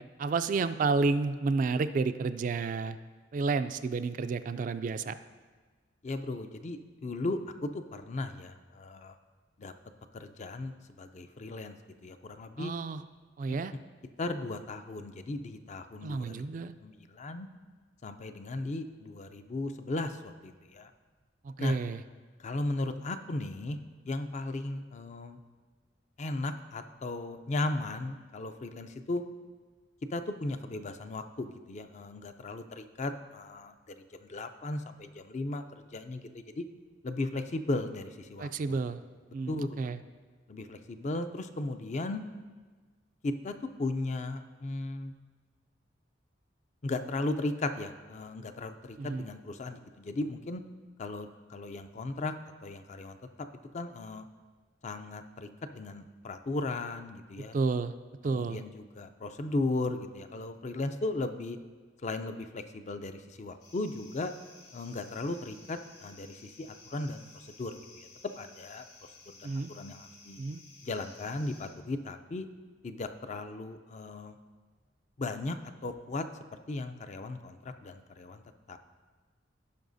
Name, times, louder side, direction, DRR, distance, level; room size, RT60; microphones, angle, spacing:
voice 1, 0.2-3.0 3.3-5.2 12.6-13.0 13.4-13.7 16.0-16.7 21.4-22.0 38.4-39.0 39.3-40.0 49.0-49.3 57.5-57.9 58.2-58.6 69.4-69.7 70.4-70.6, right 4 dB, 45° right, 11 dB, 0.3 m, -30 dB
voice 2, 6.0-9.1 9.6-9.7 10.1-12.7 14.2-16.4 16.8-17.5 18.0-20.9 21.6-21.8 22.4-23.8 24.1-25.4 26.2-29.2 30.1-33.9 34.2-36.6 37.0-38.8 39.5-39.9 40.5-42.2 43.2-45.1 46.8-50.6 51.0-52.3 52.6-53.5 53.7-54.3 54.8-57.6 58.3-61.6 62.0-64.3 64.7-68.1 68.4-68.8 69.4-70.4 70.8-72.5 72.8-74.4 75.2-76.3 76.5-78.4 78.7-78.8, left 2 dB, 40° left, 8 dB, 0.4 m, -36 dB
sound 1, 63.6-71.7, left 3 dB, 70° left, 2.4 m, -55 dB
16.0 x 5.5 x 2.6 m, 1.4 s
head